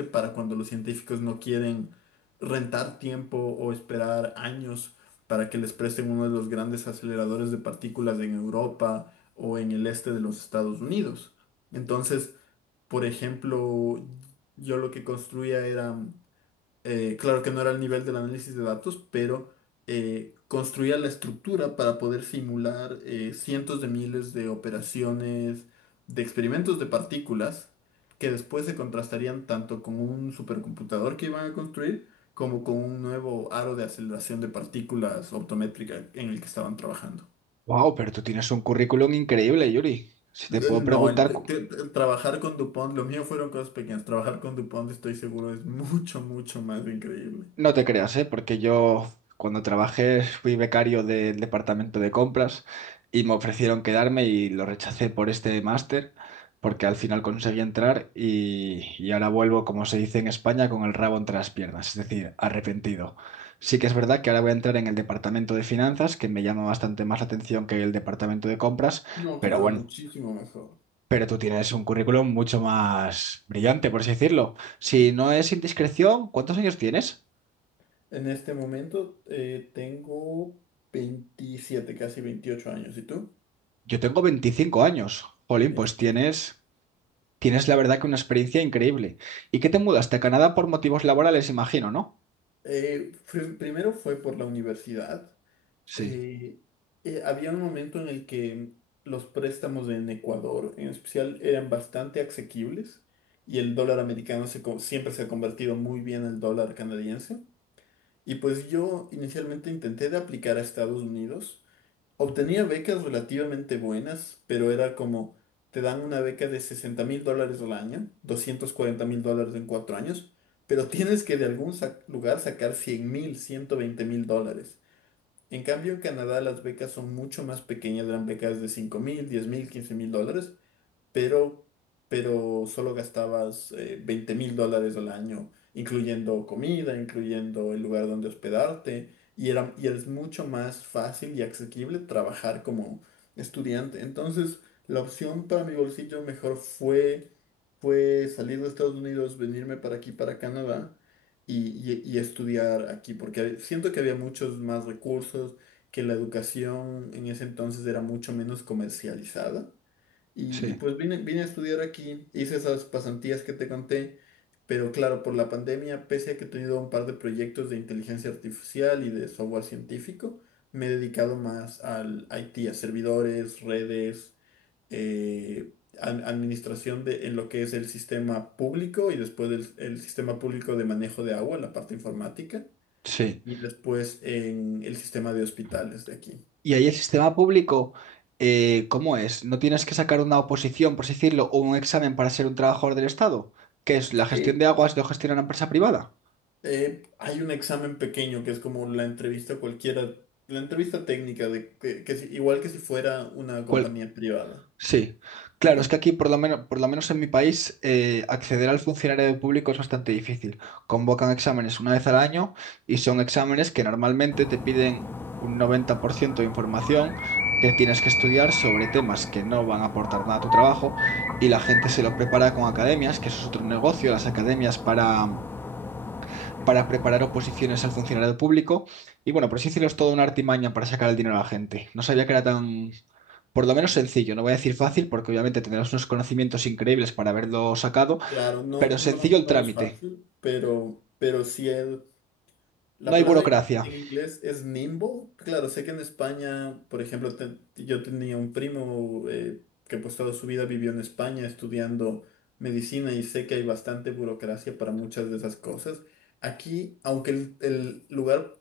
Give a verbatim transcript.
para cuando los científicos no quieren rentar tiempo o esperar años para que les presten uno de los grandes aceleradores de partículas en Europa o en el este de los Estados Unidos. Entonces, por ejemplo, yo lo que construía era, eh, claro que no era el nivel del análisis de datos, pero eh, construía la estructura para poder simular eh, cientos de miles de operaciones, de experimentos de partículas, que después se contrastarían tanto con un supercomputador que iban a construir, como con un nuevo aro de aceleración de partículas optométrica en el que estaban trabajando. Wow, pero tú tienes un currículum increíble, Yuri. Si te puedo No, el- preguntar, cu- te- te- trabajar con DuPont, lo mío fueron cosas pequeñas. Trabajar con DuPont, estoy seguro, es mucho, mucho más increíble. no te creas, ¿eh? Porque yo cuando trabajé fui becario del departamento de compras y me ofrecieron quedarme y lo rechacé por este máster, porque al final conseguí entrar y, y ahora vuelvo, como se dice en España, con el rabo entre las piernas, es decir, arrepentido. Sí que es verdad que ahora voy a entrar en el departamento de finanzas, que me llama bastante más la atención que el departamento de compras, No, pero claro, bueno. muchísimo mejor. Pero tú tienes un currículum mucho más brillante, por así decirlo. Si no es indiscreción, ¿cuántos años tienes? En este momento eh, tengo veintisiete, casi veintiocho años. ¿Y tú? Yo tengo veinticinco años. Jolín, pues Mira. tienes, tienes la verdad que una experiencia increíble. ¿Y qué te mudaste a Canadá por motivos laborales, imagino, ¿no? Eh, fue- primero fue por la universidad. Sí. Eh, eh, había un momento en el que los préstamos en Ecuador, en especial, eran bastante asequibles y el dólar americano se, co- siempre se ha convertido muy bien al dólar canadiense. Y pues yo inicialmente intenté de aplicar a Estados Unidos. Obtenía becas relativamente buenas, pero era como, te dan una beca de sesenta mil dólares al año, doscientos cuarenta mil dólares en cuatro años, pero tienes que de algún sa- lugar sacar cien mil, ciento veinte mil dólares. En cambio, en Canadá las becas son mucho más pequeñas, eran becas de cinco mil, diez mil, quince mil dólares, pero, pero solo gastabas eh, veinte mil dólares al año, incluyendo comida, incluyendo el lugar donde hospedarte, y era, y es mucho más fácil y asequible trabajar como estudiante. Entonces, la opción para mi bolsillo mejor fue, fue salir de Estados Unidos, venirme para aquí, para Canadá, y, y- y estudiar aquí, porque siento que había muchos más recursos, que la educación en ese entonces era mucho menos comercializada. Y, y Sí. pues vine, vine a estudiar aquí, hice esas pasantías que te conté, pero claro, por la pandemia, pese a que he tenido un par de proyectos de inteligencia artificial y de software científico, me he dedicado más al I T, a servidores, redes, eh, ad- administración de, en lo que es el sistema público y después el, el sistema público de manejo de agua, la parte informática, Sí. y después en el sistema de hospitales de aquí. ¿Y ahí el sistema público, eh, cómo es? ¿No tienes que sacar una oposición, por así decirlo, o un examen para ser un trabajador del Estado? ¿Qué es la gestión de aguas lo gestiona una empresa privada? Eh, hay un examen pequeño que es como la entrevista cualquiera, la entrevista técnica de que, que si- igual que si fuera una ¿Cuál? compañía privada. Sí, claro, es que aquí por lo menos, por lo menos en mi país eh, acceder al funcionario público es bastante difícil. Convocan exámenes una vez al año y son exámenes que normalmente te piden un noventa por ciento de información que tienes que estudiar sobre temas que no van a aportar nada a tu trabajo y la gente se lo prepara con academias, que eso es otro negocio, las academias para para preparar oposiciones al funcionario público. Y bueno, por así decirlo, es toda una artimaña para sacar el dinero a la gente. No sabía que era tan, por lo menos sencillo. No voy a decir fácil, porque obviamente tendrás unos conocimientos increíbles para haberlo sacado, Claro, no, pero sencillo no, el no es trámite. fácil, pero, pero sí el, No la hay palabra en, burocracia. en inglés es nimble. Claro, sé que en España, por ejemplo, te- yo tenía un primo eh, que pues toda su vida vivió en España estudiando medicina y sé que hay bastante burocracia para muchas de esas cosas. Aquí, aunque el, el lugar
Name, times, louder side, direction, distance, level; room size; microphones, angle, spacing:
voice 1, 0.0-1.9 2.4-4.9 5.3-9.1 9.4-11.3 11.7-12.3 12.9-14.3 14.6-16.2 16.8-19.5 19.9-25.6 26.1-27.6 28.2-32.0 32.4-37.2 40.5-47.5 69.2-70.7 75.0-75.1 78.1-80.5 80.9-83.3 85.7-86.1 92.6-95.3 96.0-96.6 97.0-98.7 99.1-102.9 103.5-107.4 108.3-111.5 112.2-115.3 115.7-120.3 120.7-124.7 125.5-130.5 131.1-131.6 132.1-135.5 135.7-139.1 139.4-143.0 143.4-144.6 144.9-147.3 147.8-150.9 151.5-155.6 155.9-159.7 160.4-164.1 164.7-170.4 170.7-174.3 174.9-182.7 183.5-186.4 194.3-194.6 196.6-200.2 200.5-204.6 238.3-242.0 243.0-243.5 243.8-249.6 249.9-252.2 252.6-256.0 256.4-258.6, left 9 dB, 80° left, 0.7 m, -30 dB
voice 2, 37.7-40.0 40.4-41.3 47.6-49.1 49.4-69.8 71.1-77.1 83.9-86.5 87.4-92.0 95.9-96.1 160.5-160.7 183.0-183.3 186.6-188.1 188.4-193.4 193.9-196.1 203.7-203.8 204.8-215.0 215.4-225.4 226.3-233.0 233.3-238.5 238.8-239.9 243.1-244.0, right 8 dB, 45° right, 0.5 m, -23 dB
sound 1, 214.3-228.3, left 2 dB, 15° left, 0.3 m, -29 dB
5.6 x 2.1 x 4.1 m
cardioid pair, 110°, 17 cm